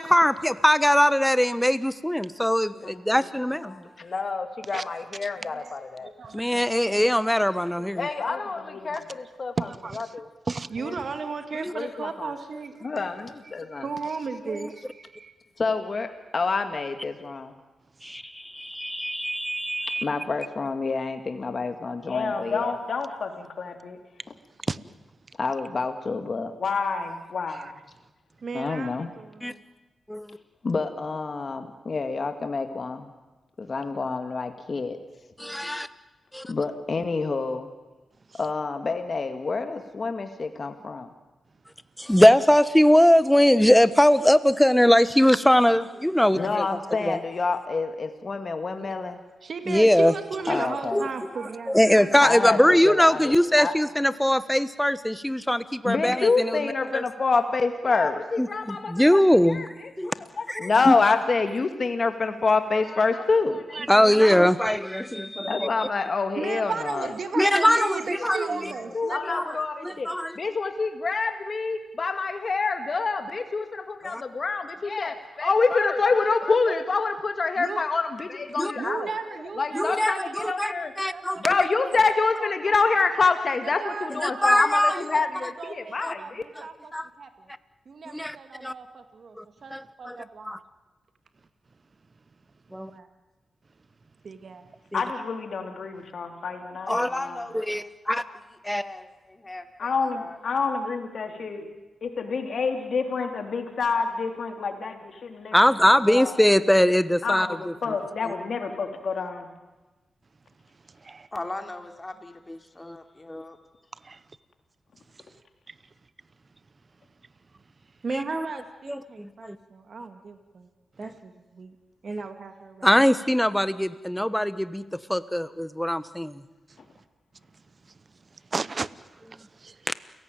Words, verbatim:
car and Pa got out of that and made you swim. So it, that shouldn't matter. No, she grabbed my hair and got up out of that. Man, it, it don't matter about no hair. Hey, I don't really care for this clubhouse. Y'all do. You the only one cares for this clubhouse shit. Yeah, who room is this? So where? Oh, I made this room. My first room. Yeah, I didn't think nobody was gonna join. Damn, don't yeah. don't fucking clap it. I was about to, but why? Why? Man, I don't know. But um, yeah, y'all can make one. Cause I'm going to my kids. But anywho, uh, Bayne, where does swimming shit come from? That's how she was when Pa was uppercutting her like she was trying to, you know what no, I'm saying. Do y'all is, is swimming windmilling? She been, yeah. She was swimming the whole time. And, and Pa, but Bree, you know, cause you said she was finna fall face first, and she was trying to keep her balance. You and it seen her finna fall face first? You. No, I said you seen her finna fall face first too. Oh yeah. That's why I'm like, oh hell no. Man, was bitch, when she grabbed me by my hair, duh, bitch, you was finna put me on the ground, bitch. You said, oh, we finna fight with no pulling. If I would have put your hair on them, bitch, it's gonna be out. Like, you never get on here. Bro, you said you was finna get on here and clout chase. That's what you doing. So I'm gonna let you have your kid. Bye, bitch. You never said no fucking rules. So shut the fuck up, line. Slow ass. Big ass. I just really don't agree with y'all fighting. All I know is I beat ass and have. I don't. I don't agree with that shit. It's a big age difference, a big size difference, like that. You shouldn't. I've I've been said that it the size difference. That was never supposed to go down. All I know is I beat a bitch up, yo. Man, her ass still can't fight, so I don't give a fuck. That's just weak. And I would have her. I ain't see nobody get nobody get beat the fuck up. Is what I'm saying.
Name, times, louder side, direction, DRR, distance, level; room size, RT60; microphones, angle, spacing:
voice 1, 0.0-3.8 6.3-8.1 11.6-11.7 18.0-20.0 29.4-29.5 30.1-30.4 35.4-35.9 36.3-36.4 38.4-38.5 42.0-46.7 47.0-47.2 49.7-50.1 50.5-50.6 50.9-51.1 51.7-56.6 56.9-57.0 58.4-59.6 60.0-60.1 60.5-60.6 60.9-61.0 63.9-65.9 67.4-68.5 69.3-69.4 69.8-70.4 74.0-74.2 78.6-78.7 79.7-80.7 81.0-81.4 84.1-85.0 86.0-86.1 86.6-86.7 86.9-87.1 88.1-88.4 88.6-88.7 89.4-89.5 89.7-90.2 90.4-90.6 92.7-92.9 94.9-95.0 96.9-97.1 97.7-97.8 98.7-98.8 105.5-107.5 112.8-113.0 113.3-113.4 118.1-118.2 118.9-119.6 121.0-121.1 122.1-122.2 122.8-124.8 125.1-126.4 129.9-130.0, equal, 5° left, 14 dB, 1.2 m, -21 dB
voice 2, 2.8-3.2 3.5-3.9 6.9-7.0 7.8-7.9 8.2-9.0 22.1-24.0 26.6-27.7 35.7-35.8 94.9-96.9 97.3-97.4 99.8-101.7 102.0-105.8 106.1-106.4 107.2-109.5, left 5 dB, 65° left, 5 dB, 3.4 m, -30 dB
voice 3, 4.0-6.1 8.0-9.5 10.0-10.3 11.7-12.3 12.8-13.9 15.6-17.5 20.0-22.7 25.4-26.5 28.5-29.1 30.6-33.1 33.6-35.0 36.5-37.7 38.4-41.1 46.2-49.2 50.5-51.0 52.2-53.7 55.8-59.2 59.5-59.7 60.4-64.0 65.5-67.1 67.4-67.7 68.2-68.3 68.9-70.1 70.4-79.1 79.6-80.9 81.4-86.4, left 4 dB, 50° left, 7 dB, 2.0 m, -27 dB
voice 4, 6.0-6.7 7.0-7.1 10.7-12.9 13.7-15.3 28.4-29.6 48.7-49.1 49.4-52.1 66.4-69.6 77.6-77.8 78.8-81.9 82.4-82.7 83.6-85.3 85.6-86.9 87.2-87.5 87.9-89.7 90.0-90.6 92.7-93.1 94.2-94.7 118.0-120.7 121.0-121.7 122.0-122.9 123.6-123.8 129.6-129.9, right 4 dB, 60° right, 7 dB, 2.3 m, -36 dB
voice 5, 9.6-10.7 13.0-13.1 18.0-18.2 24.6-24.8 27.5-27.7 38.3-38.4 50.4-50.7 63.7-63.9 110.9-111.3 114.0-114.2 115.1-115.3 115.7-115.8 126.7-126.8 127.8-127.9 128.3-129.8, right 4 dB, 45° right, 17 dB, 0.9 m, -35 dB
voice 6, 96.8-98.2 98.7-100.4 107.4-107.5 111.3-113.6, left 2 dB, 25° left, 5 dB, 3.2 m, -37 dB
29.5 x 17.5 x 9.1 m, 1.1 s
cardioid pair, 60°, 0 cm